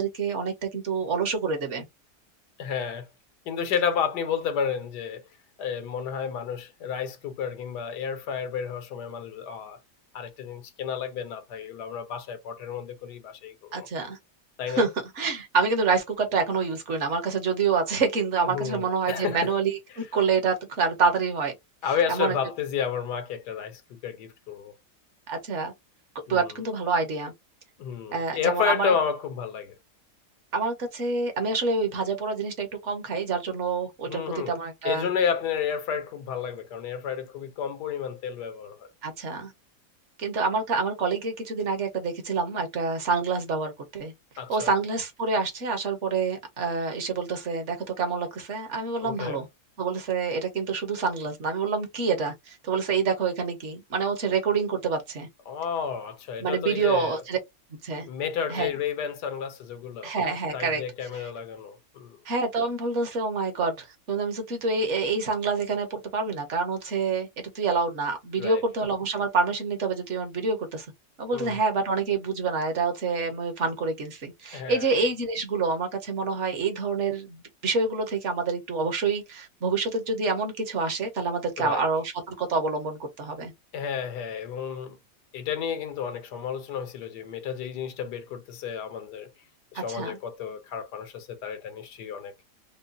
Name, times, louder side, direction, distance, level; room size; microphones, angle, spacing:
voice 1, 0.0-1.8 13.7-14.2 14.8-14.9 15.2-21.5 22.1-22.3 25.3-25.7 26.3-27.3 28.1-28.9 30.5-35.1 39.0-39.5 40.2-44.1 44.5-49.5 49.8-55.3 56.4-57.4 57.8-58.1 58.5-58.7 60.0-60.8 61.1-61.2 62.2-67.3 67.5-70.9 71.2-83.5 89.7-90.2, right 4 dB, 50° right, 1.3 m, -27 dB
voice 2, 2.6-3.1 3.5-5.2 5.6-9.8 10.1-13.9 14.6-14.9 18.5-19.5 21.8-24.7 26.3-26.5 27.8-29.7 34.1-34.5 34.8-38.9 44.4-44.7 49.0-49.4 55.5-57.2 58.1-60.1 60.5-62.2 68.4-68.6 71.3-71.6 74.5-74.9 81.6-81.9 83.7-85.0 85.3-89.3 89.7-92.3, left 7 dB, 80° left, 1.4 m, -31 dB
5.5 x 2.2 x 2.6 m
omnidirectional pair, 1.8 m